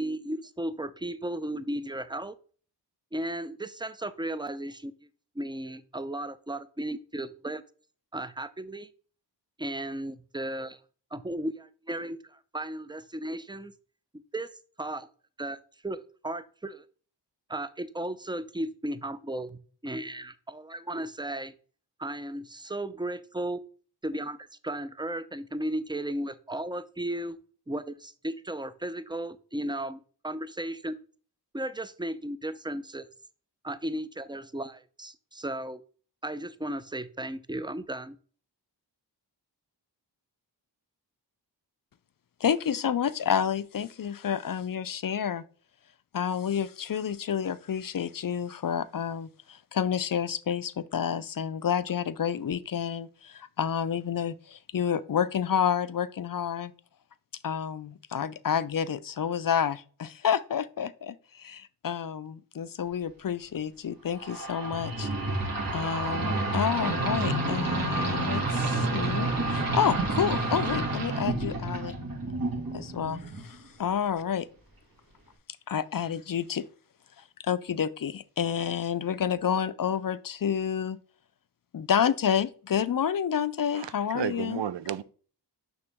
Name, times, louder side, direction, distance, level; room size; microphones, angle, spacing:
voice 1, 0.0-2.4 3.1-4.9 5.4-7.6 8.1-8.9 9.6-10.8 11.1-13.7 14.3-14.5 14.8-15.1 15.4-16.8 17.5-21.5 22.0-23.6 24.0-27.4 27.7-31.1 31.5-33.1 33.6-35.8 36.2-38.2, right 1 dB, 10° right, 0.5 m, -35 dB
voice 2, 42.4-45.4 46.1-56.7 57.4-65.1 65.7-72.0 72.7-74.5 75.7-76.7 77.4-81.0 81.7-84.6, left 8 dB, 55° left, 0.5 m, -29 dB
sound 1, 64.2-73.5, right 2 dB, 55° right, 1.9 m, -29 dB
voice 3, 83.7-85.0, right 9 dB, 85° right, 0.5 m, -33 dB
6.7 x 6.0 x 3.5 m
wide cardioid pair, 70°, 42 cm